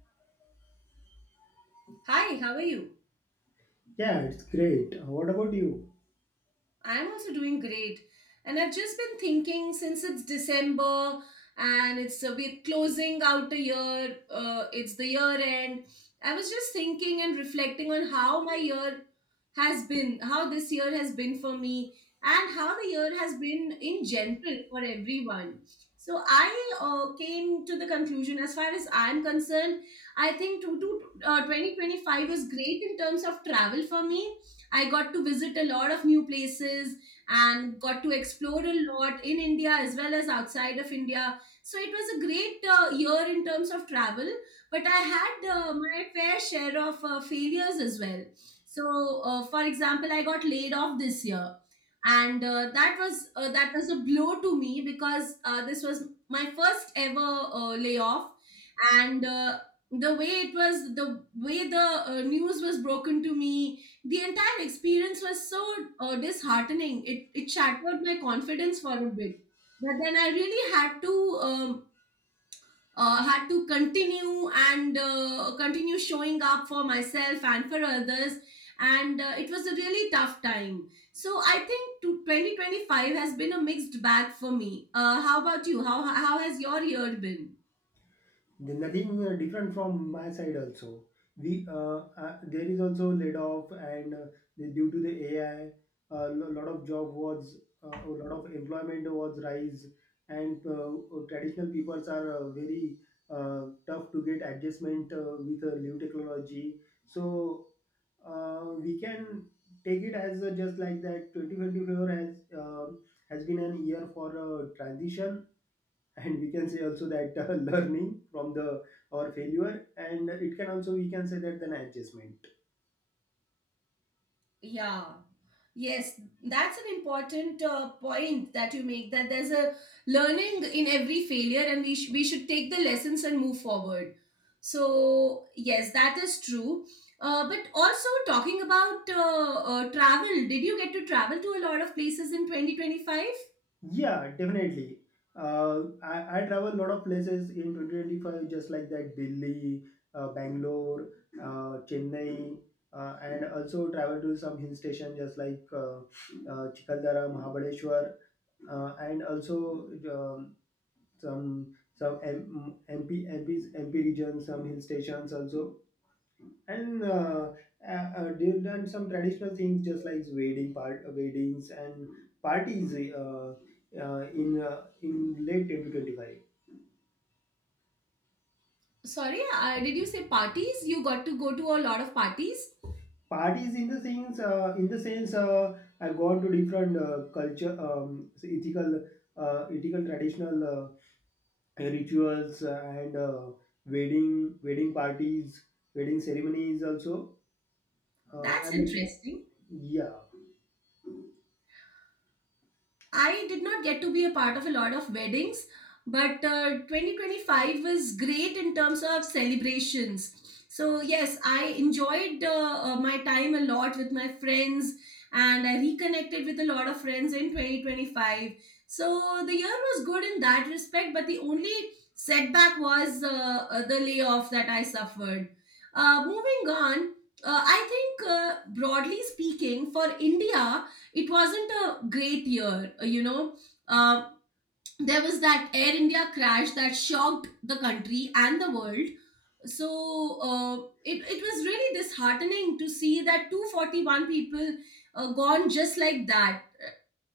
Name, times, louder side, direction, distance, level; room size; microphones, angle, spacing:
voice 1, 2.1-2.9 6.8-8.0 8.4-15.8 16.2-19.0 19.6-21.9 22.2-25.6 26.1-34.3 34.7-36.9 37.3-41.4 41.7-44.4 44.7-48.3 48.8-51.5 52.0-56.0 56.3-58.3 58.5-59.6 59.9-69.3 69.8-71.8 73.0-80.8 81.2-87.5 97.9-98.0 124.6-125.2 125.8-134.1 134.6-136.8 137.2-143.4 179.0-182.6 198.4-199.4 201.7-201.9 203.1-218.5 218.9-221.9 222.2-225.5 225.9-227.1 227.4-233.5 233.9-234.3 235.0-239.1 239.6-246.9, right 2 dB, 25° right, 0.6 m, -28 dB
voice 2, 4.0-5.9 88.6-91.0 91.4-94.3 94.6-95.7 96.1-99.9 100.3-102.9 103.3-106.7 107.1-107.6 108.2-109.4 109.8-113.0 113.3-115.4 116.2-118.8 119.1-122.3 143.8-145.0 145.3-149.8 150.1-152.6 152.9-158.1 158.6-160.5 161.2-161.7 162.0-165.7 166.4-176.4 176.7-176.8 183.3-189.1 189.4-190.9 191.8-193.5 193.9-195.6 195.9-197.3 198.3-199.1 199.7-200.4 201.0-201.3, left 1 dB, 15° left, 0.6 m, -33 dB
3.6 x 3.5 x 2.9 m
head